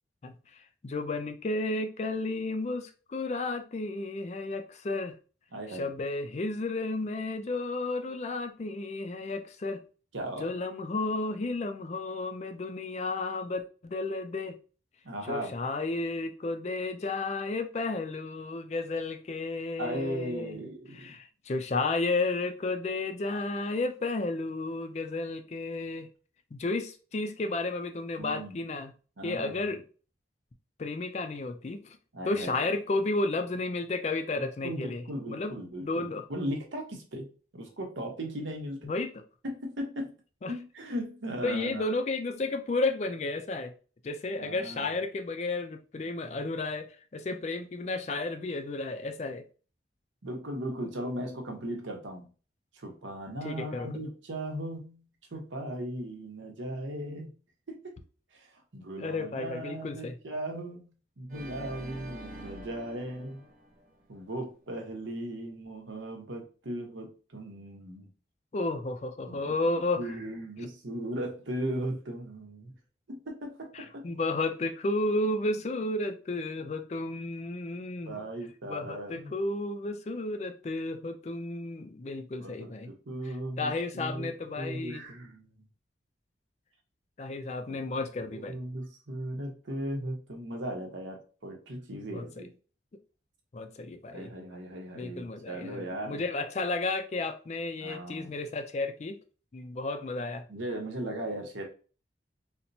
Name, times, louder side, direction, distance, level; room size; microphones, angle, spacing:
voice 1, 0.8-5.1 5.7-9.8 10.4-14.6 15.3-20.6 20.9-26.1 26.5-28.9 29.2-29.8 30.8-32.0 32.2-35.5 35.8-36.2 38.8-39.1 40.4-40.5 41.4-43.7 44.0-49.4 53.4-53.9 59.0-60.1 68.5-70.1 73.7-78.2 78.7-82.9 83.6-85.0 87.2-88.6 91.9-92.5 93.5-94.3 95.0-99.2 99.5-100.4, left 2 dB, 35° left, 0.3 m, -32 dB
voice 2, 5.5-5.9 10.1-10.5 15.0-15.6 19.8-21.2 28.2-28.6 29.2-29.7 32.1-32.5 34.4-38.9 39.4-40.1 40.5-41.9 44.4-45.0 50.2-52.3 52.7-57.4 57.7-57.9 58.3-63.4 64.1-68.1 69.3-69.6 70.0-72.7 73.1-74.1 78.1-79.3 82.4-84.3 84.6-85.7 87.7-87.8 88.3-92.5 94.1-96.3 97.8-98.3 100.5-101.7, right 1 dB, 85° right, 0.9 m, -37 dB
Organ, 61.3-64.4, right 1 dB, 45° right, 0.8 m, -46 dB
4.2 x 2.1 x 2.6 m
head